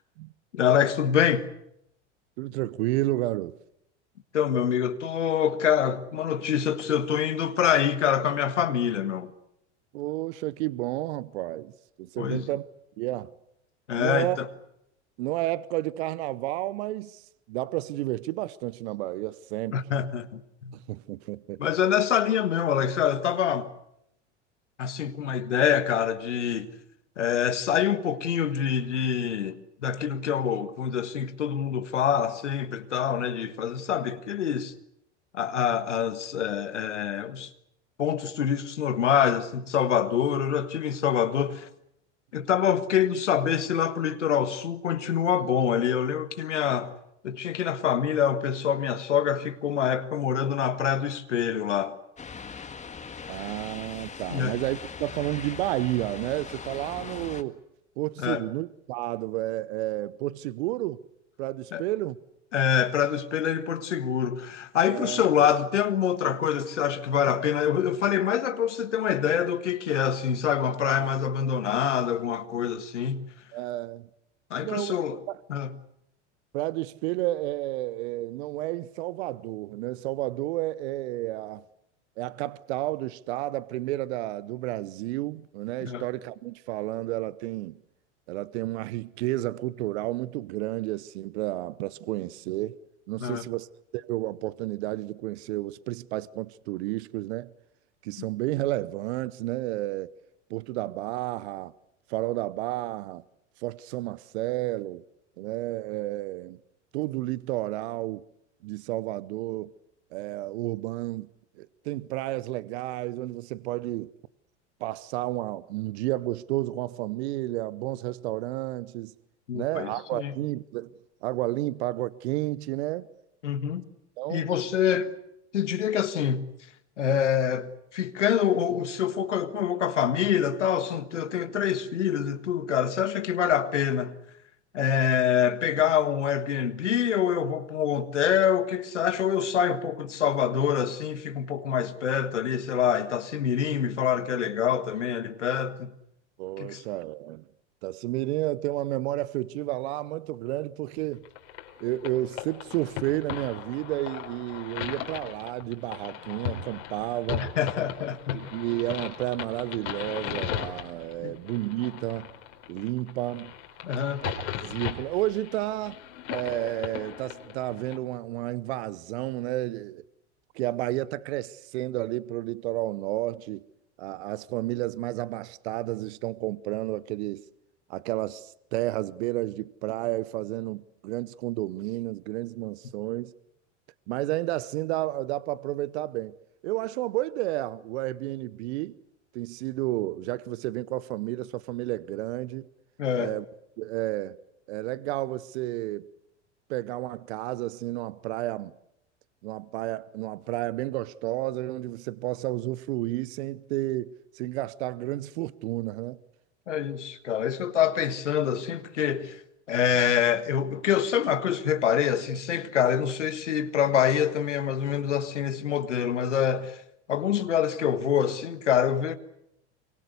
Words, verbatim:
E Alex, tudo bem? Tudo tranquilo, garoto. Então, meu amigo, eu tô, cara, com uma notícia para você, eu tô indo para aí, cara, com a minha família, meu. Poxa, que bom, rapaz. Você vem Pois para. Yeah. Não é, é, então, não é época de carnaval, mas dá para se divertir bastante na Bahia, sempre. mas é nessa linha mesmo, Alex, cara, eu tava assim com uma ideia, cara, de é, sair um pouquinho de, de- daquilo que é o, vamos dizer assim, que todo mundo fala sempre e tal, né? De fazer, sabe, aqueles a- a- as, é, é, os pontos turísticos normais, assim, de Salvador. Eu já estive em Salvador. Eu estava querendo saber se lá pro litoral sul continua bom ali. Eu lembro que minha, eu tinha aqui na família, o pessoal, minha sogra ficou uma época morando na Praia do Espelho lá. Ah, tá. Mas aí você está falando de Bahia, né? Você está lá no Porto Seguro, no estado. É, é Porto Seguro? Praia do Espelho? É, Praia do Espelho é de Porto Seguro. Aí para o seu lado, tem alguma outra coisa que você acha que vale a pena? Eu, eu falei mais é para você ter uma ideia do que que é, assim, sabe? Uma praia mais abandonada, alguma coisa assim. Aí para o Não, seu... é, Praia do Espelho é, é- é- não é em Salvador, né? Salvador é, é a, é a capital do estado, a primeira da, do Brasil, né? é, Historicamente falando, ela tem, ela tem uma riqueza cultural muito grande assim para para se conhecer. Não sei se é. você teve a oportunidade de conhecer os principais pontos turísticos, né? Que são bem relevantes, né? Porto da Barra, Farol da Barra, Forte São Marcelo, né? É, todo o litoral de Salvador, é, urbano, tem praias legais onde você pode passar uma- um dia gostoso com a família, bons restaurantes, né? Opa, isso Água sim. limpa, água limpa, água quente, né? Uhum. E Então você, você, você diria que assim, é, ficando, o, o- se eu for, com- como eu vou com a família, tal, são- eu tenho três filhos e tudo, cara, você acha que vale a pena é, pegar um Airbnb ou eu vou para um hotel? O que que você acha? Ou eu saio um pouco de Salvador assim, fico um pouco mais perto ali, sei lá, Itacimirim, me falaram que é legal também ali perto. O que que você... Poxa, Itacimirim, eu tenho uma memória afetiva lá muito grande, porque eu, eu sempre surfei na minha vida e, e eu ia para lá de barraquinha, acampava, e é uma praia maravilhosa lá, é bonita, limpa, Aham. paradisíaca. Hoje está tá, tá havendo uma, uma invasão, né? Porque a Bahia está crescendo ali para o litoral norte, a- as famílias mais abastadas estão comprando aqueles, aquelas terras beiras de praia e fazendo grandes condomínios, grandes mansões, mas ainda assim dá, dá para aproveitar bem. Eu acho uma boa ideia. O Airbnb tem sido, já que você vem com a família, sua família é grande, é, É. é, é legal você pegar uma casa assim numa praia, numa praia, numa praia bem gostosa, onde você possa usufruir sem ter, sem gastar grandes fortunas, né? É isso, cara. É isso que eu estava pensando, assim, porque é, eu, o que eu sempre, uma coisa que eu reparei, assim, sempre, cara, eu não sei se para Bahia também é mais ou menos assim nesse modelo, mas é, alguns lugares que eu vou, assim, cara, eu vejo.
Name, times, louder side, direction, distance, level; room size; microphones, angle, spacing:
voice 1, 0.5-1.5 4.3-9.3 12.2-12.4 13.9-14.4 19.7-20.7 21.6-23.7 24.8-26.7 27.2-34.7 35.3-37.5 38.0-41.7 42.3-46.9 47.2-52.0 54.3-54.6 58.2-58.4 61.7-61.8 62.5-73.3 74.5-75.2 75.5-75.7 85.8-86.0 93.2-93.4 98.2-98.3 119.5-120.3 123.4-123.8 124.3-125.1 125.5-126.5 127.0-134.2 134.7-145.9 146.6-146.8 157.4-158.4 161.2-161.3 163.8-164.2 193.0-193.3 206.7-209.4 209.7-216.8 217.1-219.1, left 9 dB, 85° left, 1.7 m, -26 dB
voice 2, 2.4-3.6 9.9-11.7 12.0-12.7 13.0-13.3 14.0-14.4 15.2-19.8 20.7-21.6 25.0-25.1 53.3-57.6 58.0-61.0 61.4-62.2 64.9-65.2 70.8-71.2 73.5-74.1 74.6-75.0 75.3-75.4 76.5-81.6 82.2-87.8 88.3-92.8 93.1-97.5 98.0-100.1 100.5-101.7 102.1-103.2 103.6-105.0 105.4-106.6 106.9-108.2 108.6-109.7 110.1-111.3 111.6-114.1 114.8-119.1 119.5-120.9 121.2-123.1 124.2-124.5 146.4-147.4 147.8-151.3 151.8-157.5 158.3-162.3 162.7-163.5 164.2-164.3 164.6-166.0 166.3-170.0 170.5-173.6 174.0-177.4 177.9-183.3 184.1-186.4 186.6-188.9 189.3-192.7 193.2-193.4 193.8-194.4 194.7-196.1 196.7-198.7 199.4-206.2, right 17 dB, 65° right, 0.9 m, -31 dB
sound 1, 52.2-57.4, left 5 dB, 20° left, 1.9 m, -40 dB
sound 2, 151.2-168.0, left 10 dB, 70° left, 4.0 m, -37 dB
24.5 x 23.5 x 8.1 m
hypercardioid pair, 90°, 35 cm